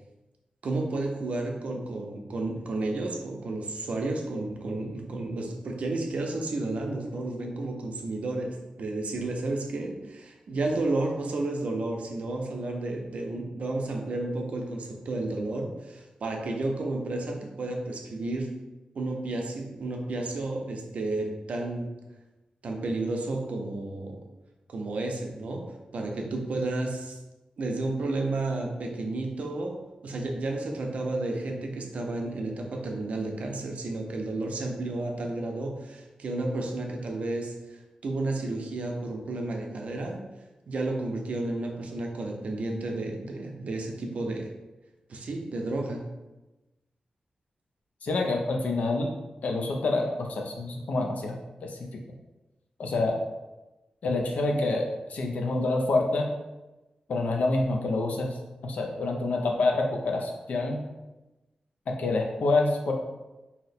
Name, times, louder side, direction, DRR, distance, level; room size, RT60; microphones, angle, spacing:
voice 1, 0.6-18.6 18.9-21.9 22.6-24.2 24.7-27.2 27.6-29.8 30.0-40.2 40.7-44.5 45.1-46.0, right 2 dB, 65° right, 1 dB, 0.5 m, -32 dB
voice 2, 48.0-49.1 49.4-51.3 51.6-51.7 52.8-53.2 54.0-56.2 57.1-58.4 58.6-60.8 61.9-62.9, left 2 dB, 85° left, 1 dB, 0.5 m, -27 dB
2.7 x 2.1 x 4.0 m, 1.1 s
wide cardioid pair, 155°, 2 cm